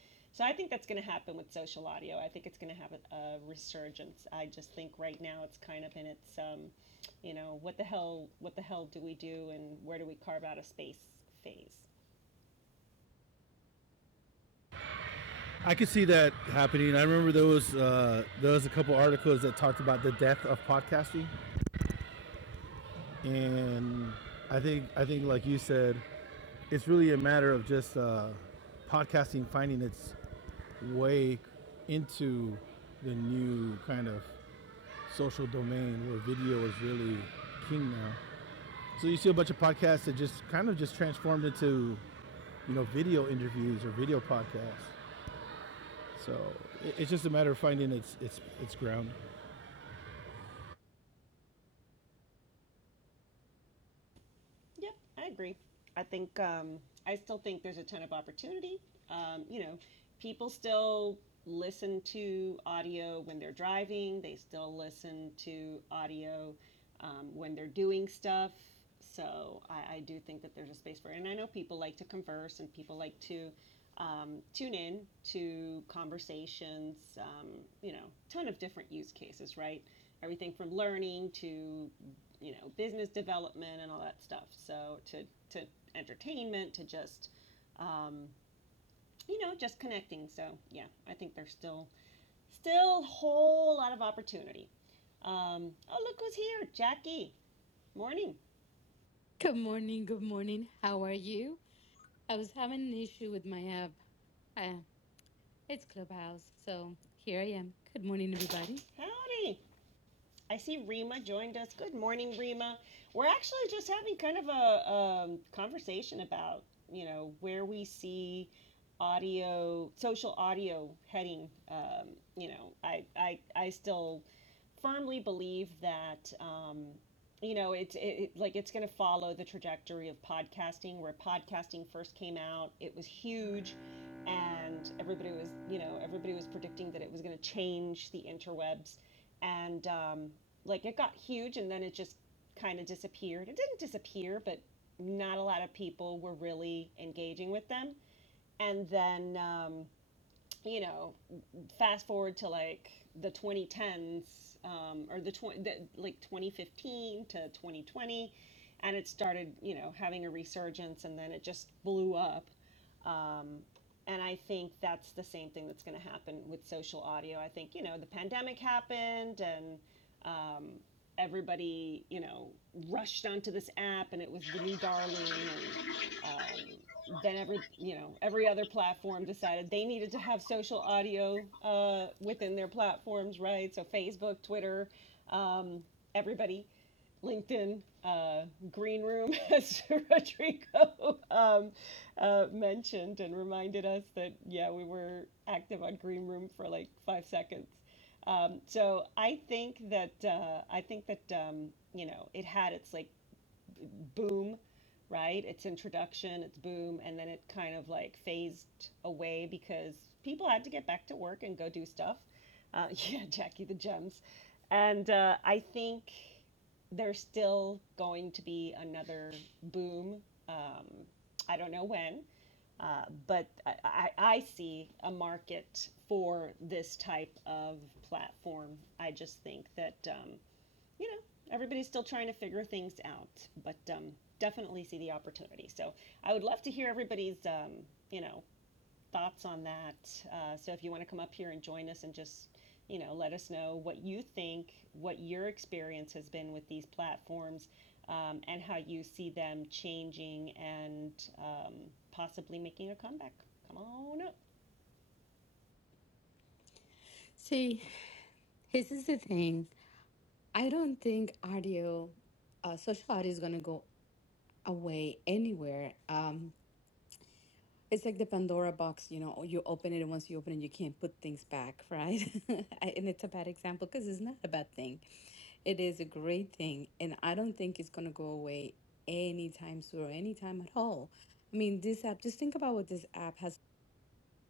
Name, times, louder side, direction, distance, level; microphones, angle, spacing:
voice 1, 0.0-11.0 11.4-11.7 54.8-55.6 56.0-58.8 59.1-61.2 61.5-66.7 67.0-68.7 69.1-82.1 82.4-88.3 89.3-92.2 92.6-94.7 95.2-97.3 97.9-98.4 108.3-108.7 109.0-109.6 110.5-116.6 116.9-118.7 119.0-127.0 127.4-140.4 140.6-142.1 142.6-144.6 145.0-148.0 148.6-149.9 150.5-162.5 163.0-163.6 164.1-169.8 170.2-170.8 171.2-175.8 176.2-185.9 186.1-186.7 187.2-203.1 203.8-204.6 205.1-216.4 216.9-220.2 220.5-221.1 221.4-222.2 222.8-230.4 231.0-238.4 239.1-253.3 253.7-254.4, right 2 dB, 35° right, 2.6 m, -38 dB
voice 2, 14.7-50.7, right 5 dB, 80° right, 0.5 m, -32 dB
voice 3, 99.4-101.6 102.0-103.9 104.6-104.8 105.7-106.4 106.7-107.0 107.3-108.8 257.0-258.3 258.7-260.0 260.5-262.1 262.6-263.8 264.6-266.5 267.9-278.7 279.1-281.2 281.5-283.6, left 2 dB, 35° left, 1.3 m, -38 dB
Bowed string instrument, 133.0-138.5, equal, 5° right, 2.9 m, -51 dB
sound 1, 174.2-177.8 178.2-178.7 179.1-179.5 179.8-181.0 181.4-181.6 181.9-182.4, left 6 dB, 85° left, 3.8 m, -43 dB
head